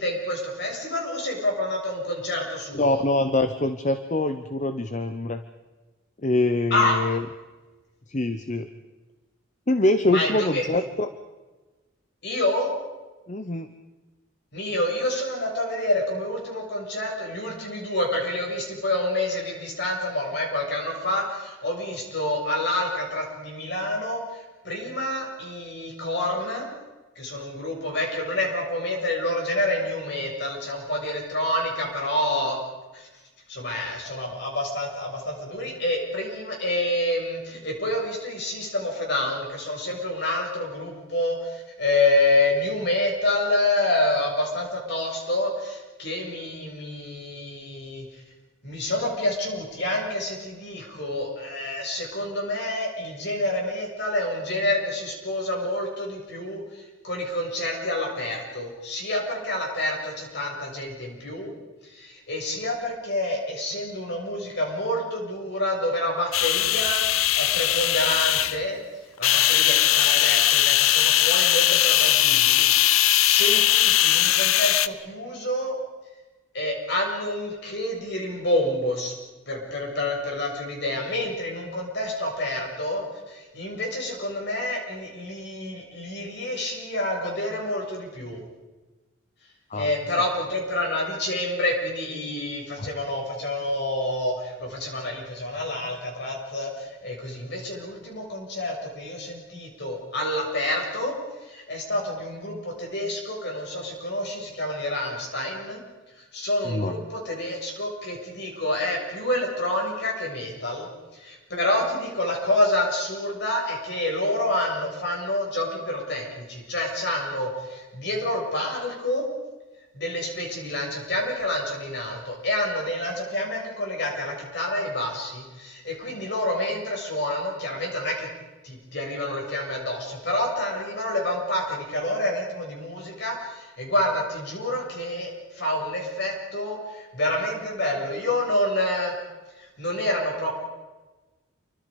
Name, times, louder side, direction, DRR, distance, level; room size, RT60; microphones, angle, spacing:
voice 1, 0.0-3.0 6.7-7.0 10.1-10.8 12.2-12.7 14.5-26.7 27.2-32.6 32.9-33.1 33.5-48.2 48.6-61.5 61.8-68.8 69.2-72.7 73.2-75.7 76.5-79.1 79.5-88.4 89.7-101.1 101.4-105.8 106.2-110.9 111.1-119.2 119.9-128.3 128.6-139.2 139.6-140.5, left 1 dB, 55° left, 0 dB, 7.1 m, -28 dB
voice 2, 2.7-5.4 6.2-7.2 8.1-8.7 9.7-11.1 13.3-13.7 89.7-89.9 106.6-106.9, left 2 dB, 35° left, 10 dB, 0.9 m, -24 dB
sound 1, 66.3-68.6 69.2-74.9, left 13 dB, 90° left, 0.7 m, -20 dB
28.5 x 24.5 x 5.3 m, 1.2 s
head